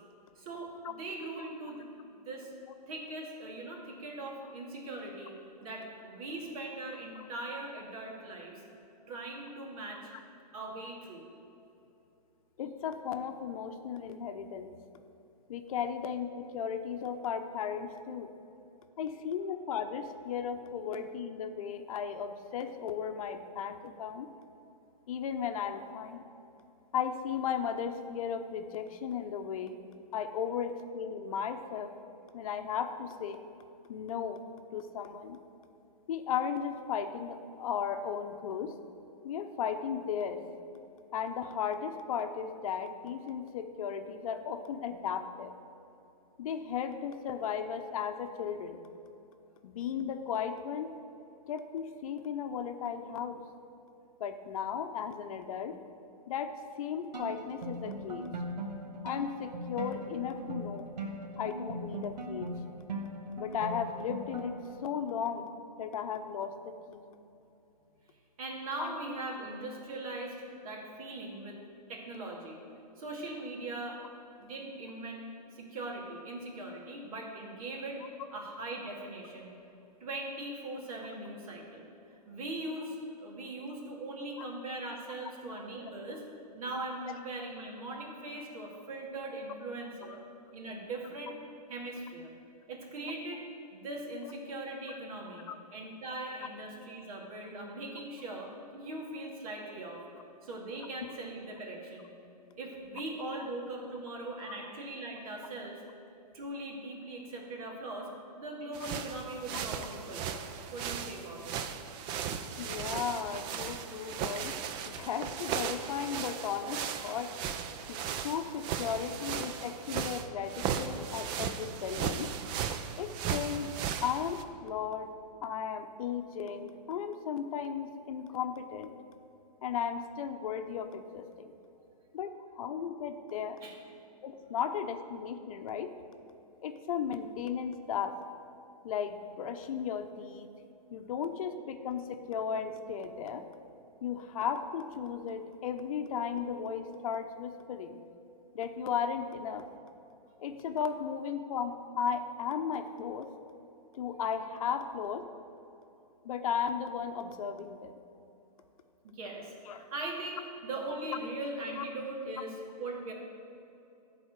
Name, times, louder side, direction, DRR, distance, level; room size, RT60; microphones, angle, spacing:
voice 1, 0.4-1.8 2.3-2.5 2.9-5.4 5.6-8.6 9.1-10.1 10.5-11.3 68.4-70.4 70.6-71.6 71.9-72.6 73.0-74.0 74.4-78.0 78.3-79.5 80.0-81.9 82.3-86.2 86.5-90.2 90.5-91.4 91.7-92.3 92.7-93.4 93.7-100.0 100.4-102.1 102.6-105.8 106.3-108.1 108.4-110.3 110.7-111.6 133.6-133.8 159.0-163.1, right 2 dB, 60° right, 0 dB, 2.3 m, -40 dB
voice 2, 12.6-14.7 15.5-18.3 19.0-24.3 25.1-26.2 26.9-29.8 30.1-31.9 32.3-33.4 33.9-34.4 34.7-35.4 36.1-38.8 39.2-40.4 41.1-45.5 46.4-48.8 49.6-51.0 51.5-53.4 54.2-55.8 56.3-58.3 59.0-60.9 61.4-62.5 63.4-65.5 65.8-67.0 68.8-68.9 81.0-81.1 84.4-84.5 94.9-95.0 95.5-95.6 96.4-96.5 103.3-103.4 104.4-104.5 108.8-108.9 112.6-114.6 114.8-117.3 117.9-122.3 123.0-123.7 124.0-125.1 125.4-129.0 129.6-131.5 132.1-133.6 134.2-135.9 136.6-138.2 138.8-140.5 140.9-143.4 144.0-148.0 148.5-149.7 150.4-153.3 153.9-155.2 156.2-157.9 159.7-159.9 161.8-161.9, left 7 dB, 55° left, 8 dB, 0.8 m, -35 dB
sound 1, 57.1-64.8, right 1 dB, 85° right, 1.5 m, -40 dB
sound 2, 108.7-124.4, right 7 dB, 25° right, 0.4 m, -37 dB
11.5 x 4.3 x 8.1 m, 2.9 s
hypercardioid pair, 140°, 21 cm